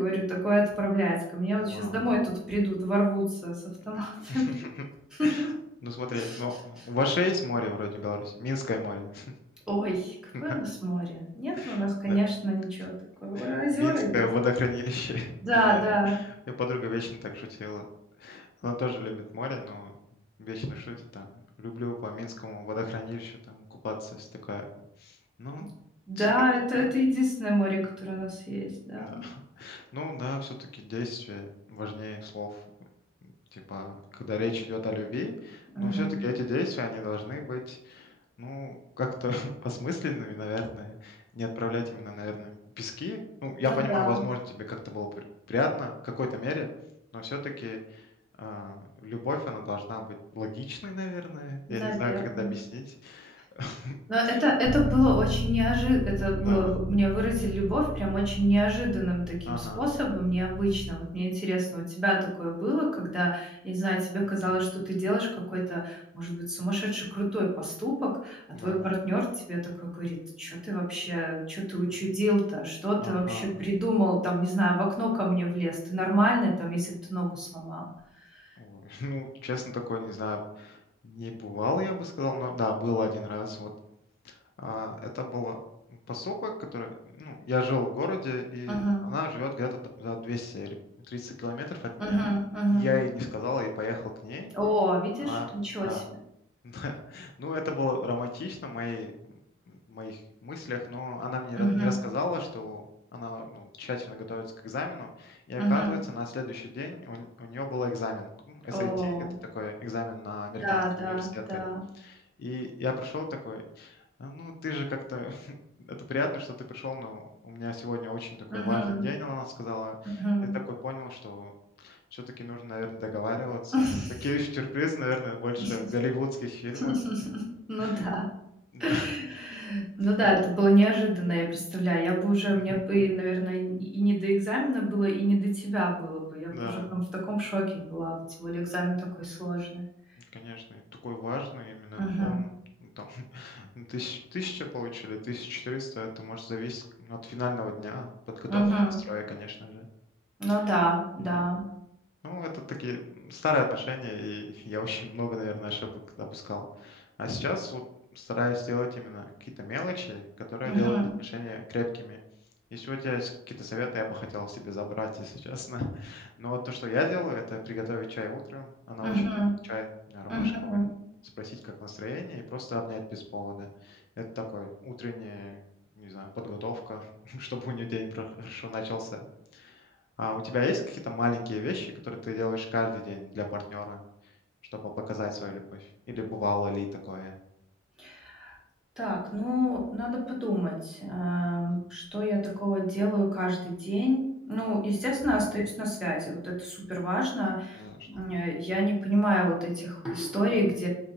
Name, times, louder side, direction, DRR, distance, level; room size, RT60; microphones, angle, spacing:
voice 1, 0.0-3.6 3.9-4.5 5.2-5.5 6.1-6.4 9.7-10.1 10.4-12.9 13.2-14.2 15.4-16.2 26.1-29.2 35.7-36.2 43.6-44.2 51.7-52.5 54.1-77.9 78.3-78.4 88.7-89.0 92.0-92.9 94.5-96.0 101.6-102.0 105.6-106.0 108.7-109.3 110.6-111.8 118.5-119.1 120.0-120.5 123.7-124.2 125.6-125.7 126.8-128.3 128.8-139.8 142.0-142.4 148.5-149.0 150.4-151.6 160.7-161.1 169.0-169.5 170.3-170.9 188.0-188.6 189.0-197.8 198.1-200.9, equal, 5° right, -4 dB, 0.8 m, -28 dB
voice 2, 1.6-2.0 3.9-4.0 4.3-4.7 5.2-5.5 5.8-9.3 10.3-10.6 11.5-12.2 13.3-15.3 15.7-17.8 18.2-19.9 20.4-24.6 25.0-25.7 26.2-26.3 26.7-26.9 29.0-32.6 33.5-46.7 47.1-48.1 48.4-53.9 54.3-54.4 56.4-56.8 59.5-59.8 64.2-64.5 68.5-68.8 71.9-72.0 73.0-73.5 78.6-83.7 84.2-85.6 85.9-86.9 87.2-90.8 91.1-92.2 92.7-94.5 95.2-95.5 95.8-96.0 96.6-99.1 99.7-102.8 103.1-109.3 109.5-111.6 111.9-115.5 115.9-120.2 120.8-121.5 121.8-123.9 124.2-126.9 127.8-128.0 128.7-129.1 132.5-132.8 136.5-136.9 140.3-142.5 142.8-148.6 149.1-149.9 152.2-155.9 156.2-157.8 158.1-160.2 160.5-160.9 161.2-162.2 162.7-163.3 163.6-169.2 169.7-170.8 171.4-175.6 176.0-179.3 179.5-179.9 180.2-184.0 184.7-187.3 191.7-191.8 195.4-195.5 197.7-198.1, left 3 dB, 55° left, 4 dB, 0.3 m, -34 dB
Bass guitar, 54.6-60.9, equal, 85° right, 0.6 m, -33 dB
3.8 x 2.6 x 2.7 m, 0.76 s
head